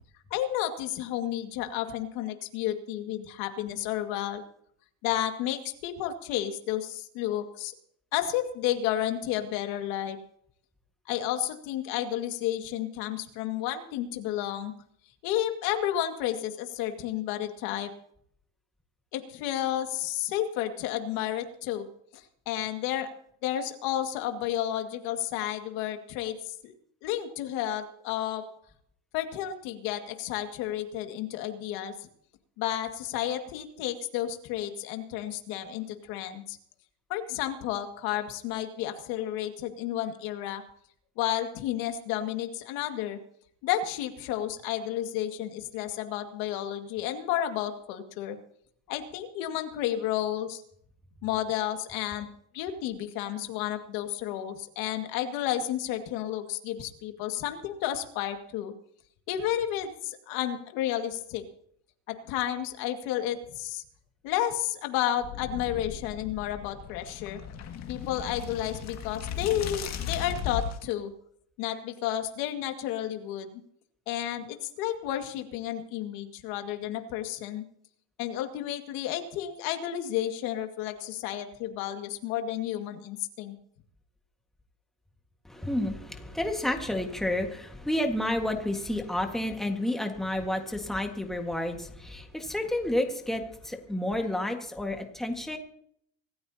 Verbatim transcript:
I notice how media often connects beauty with happiness or wealth that makes people chase those looks as if they guarantee a better life. I also think idolization comes from wanting to belong. If everyone praises a certain body type, it feels safer to admire it too. And there there's also a biological side where traits linked to health of fertility get exaggerated into ideals, but society takes those traits and turns them into trends. For example, carbs might be accelerated in one era while thinness dominates another. That shift shows idealization is less about biology and more about culture. I think human crave roles, models, and beauty becomes one of those roles, and idolizing certain looks gives people something to aspire to, even if it's unrealistic. At times, I feel it's less about admiration and more about pressure. People idolize because they they are taught to, not because they naturally would. And it's like worshipping an image rather than a person. And ultimately, I think idolization reflects society values more than human instinct. Hmm. That is actually true. We admire what we see often and we admire what society rewards. If certain looks get more likes or attention,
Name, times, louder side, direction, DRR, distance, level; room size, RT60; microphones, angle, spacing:
voice 1, 0.3-4.4 5.0-7.7 8.1-10.2 11.1-14.7 15.2-17.9 19.1-21.9 22.1-23.1 23.4-26.7 27.0-28.4 29.1-31.9 32.6-36.6 37.1-40.6 41.2-43.2 43.6-48.4 48.9-50.6 51.2-52.3 52.5-58.7 59.3-61.4 62.1-63.8 64.2-67.4 67.9-71.1 71.6-73.6 74.1-77.6 78.2-83.6, left 11 dB, 65° left, 6 dB, 2.1 m, -31 dB
sound 1, 65.2-70.9, left 8 dB, 45° left, 2.2 m, -37 dB
voice 2, 85.4-95.6, left 1 dB, ahead, 3 dB, 1.7 m, -30 dB
25.5 x 14.0 x 2.9 m, 0.67 s
cardioid pair, 140°, 37 cm